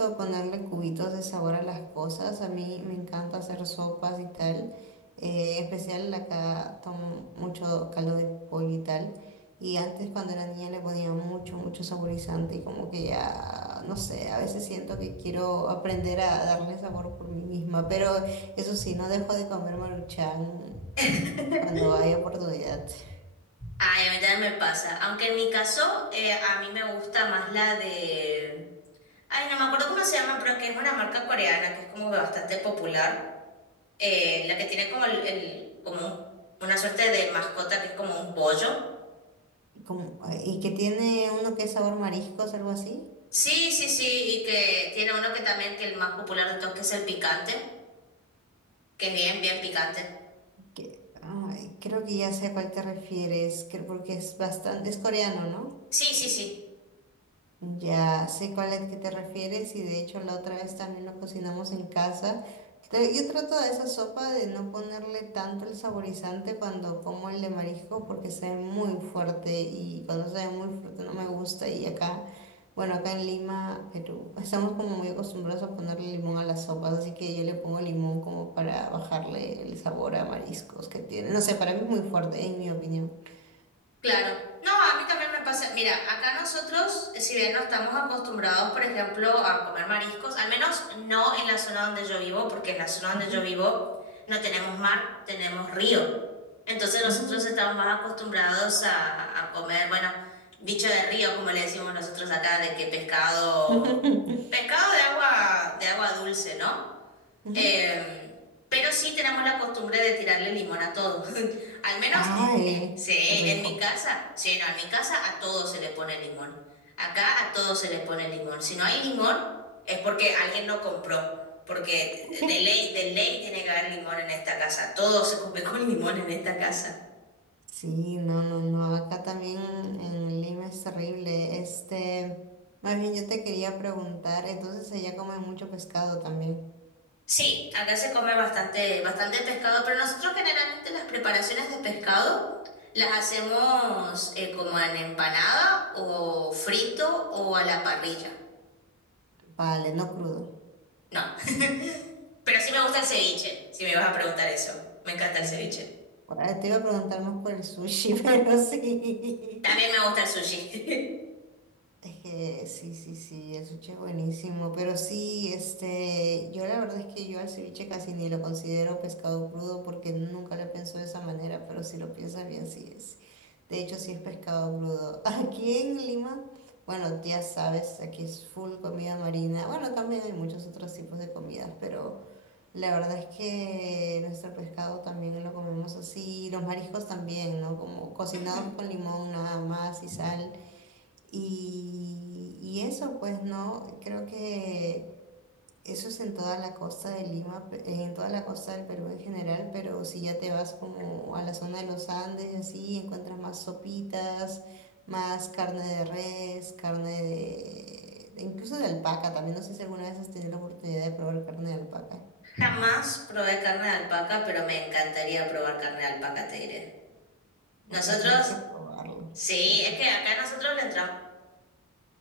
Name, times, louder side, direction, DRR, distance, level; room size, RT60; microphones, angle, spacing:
voice 1, 0.0-4.8 5.2-9.2 9.6-20.8 21.6-23.2 39.7-43.1 50.6-50.9 51.2-55.7 57.6-62.6 62.9-83.4 93.1-93.5 95.9-96.2 97.0-97.5 103.7-104.5 107.4-107.7 112.1-113.0 113.3-113.7 122.4-122.6 127.7-132.4 132.8-136.6 149.4-150.5 155.4-155.6 156.3-159.8 162.0-176.4 176.9-182.2 182.7-190.8 191.3-195.1 195.8-212.3 217.9-219.3 219.7-219.8, right 3 dB, 85° right, 6 dB, 0.8 m, -31 dB
sound 1, 11.4-11.5 12.0-12.5 13.0-13.4 13.9-14.3 14.9-15.3 15.9-16.3 16.9-17.3 17.8-18.3 18.8-19.2 19.7-20.2 20.7-21.1 21.7-22.1 22.7-23.1 23.6-24.0, right 1 dB, 20° left, 1.5 m, -42 dB
voice 2, 21.0-22.0 23.8-28.6 29.3-33.2 34.0-36.1 36.6-38.7 43.3-47.6 49.0-50.1 55.9-56.5 84.0-84.3 84.6-93.8 94.3-96.1 96.7-100.1 100.6-103.9 104.5-106.8 107.5-108.3 108.7-112.3 113.1-116.5 117.0-119.4 119.9-121.2 121.7-126.9 137.3-142.4 142.9-148.3 151.1-152.1 152.5-154.8 155.0-155.8 159.6-161.0 188.3-188.7 190.1-190.2 212.4-216.9 217.9-218.5 219.4-221.1, left 1 dB, 65° left, -4 dB, 3.3 m, -27 dB
13.0 x 6.1 x 3.2 m, 1.1 s
head